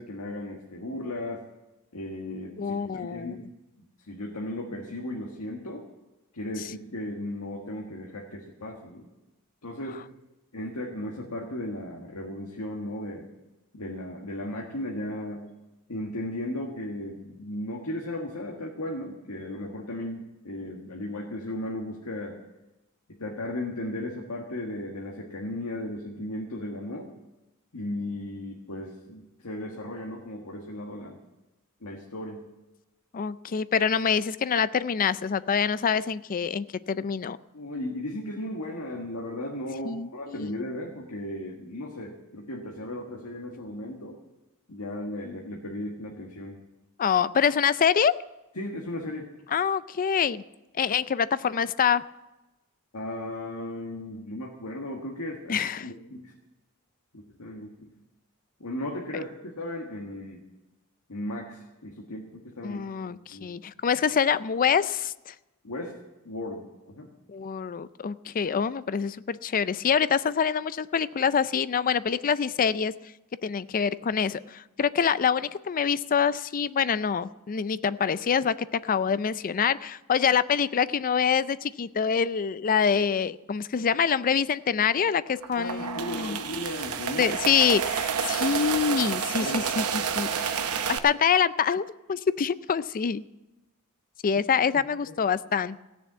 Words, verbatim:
que me hagan este, burlas. Eh, si, yo Mm, también, si yo también lo percibo y lo siento, quiere decir que no tengo que dejar que eso pase, ¿no? Entonces, entra como esa parte de la revolución, ¿no? De, de la, de la máquina ya entendiendo que no quiere ser abusada tal cual, ¿no? Que a lo mejor también, eh, al igual que el ser humano busca y tratar de entender esa parte de, de la cercanía, de los sentimientos del amor, y pues se desarrolla, ¿no? Como por ese lado la, la historia. ok, pero no me dices que no la terminaste, o sea, todavía no sabes en qué, en qué terminó. Uy, y dicen que es muy buena, la verdad no, Sí. no la terminé de ver porque, no sé, creo que empecé a ver otra serie en ese momento, ya le, le- le perdí la atención. Oh, ¿pero es una serie? Sí, es una serie. Ah, ok. ¿En, en qué plataforma está? Ah, no me acuerdo, creo que está en Netflix. Creo que está en Netflix. Bueno, no te creas, creo que estaba en, en, en Max en su tiempo, creo que estaba en, en Ok. ¿Cómo es que se llama? West Westworld. Ajá. World. Ok. Oh, me parece súper chévere. Sí, ahorita están saliendo muchas películas así, ¿no? Bueno, películas y series que tienen que ver con eso. Creo que la, la única que me he visto así, bueno, no, ni, ni tan parecida es la que te acabo de mencionar. O ya la película que uno ve desde chiquito, el, la de, ¿cómo es que se llama? El hombre bicentenario, la que es con... Ah, sí, con Sofía de- Bonet. sí, sí, sí, sí, sí, sí, sí. Bastante adelantada por su tiempo, sí. Sí, esa, esa me gustó bastante.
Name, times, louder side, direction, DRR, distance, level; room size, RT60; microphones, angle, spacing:
voice 1, 0.0-1.4 1.9-3.4 4.1-5.8 6.3-9.1 9.6-10.0 10.5-13.3 13.7-15.4 15.9-22.4 23.1-27.1 27.7-31.2 31.8-32.4 37.5-44.2 44.7-46.6 48.6-49.3 52.9-56.3 57.1-57.8 58.6-60.4 61.1-62.8 63.3-63.5 65.6-65.9 66.2-67.1 85.5-87.3 89.0-89.1 89.4-89.7 94.7-94.8, left 1 dB, 80° left, 0 dB, 1.6 m, -36 dB
voice 2, 2.6-3.4 6.6-6.7 33.1-37.4 39.8-40.6 47.0-48.1 49.5-50.4 50.7-52.0 55.5-55.9 62.6-65.3 67.3-72.9 73.4-86.4 87.2-93.2 94.2-95.8, left 7 dB, 40° left, 16 dB, 0.4 m, -26 dB
sound 1, 85.4-91.0, right 7 dB, 75° right, 0.9 m, -29 dB
16.0 x 7.0 x 8.5 m, 1.0 s
head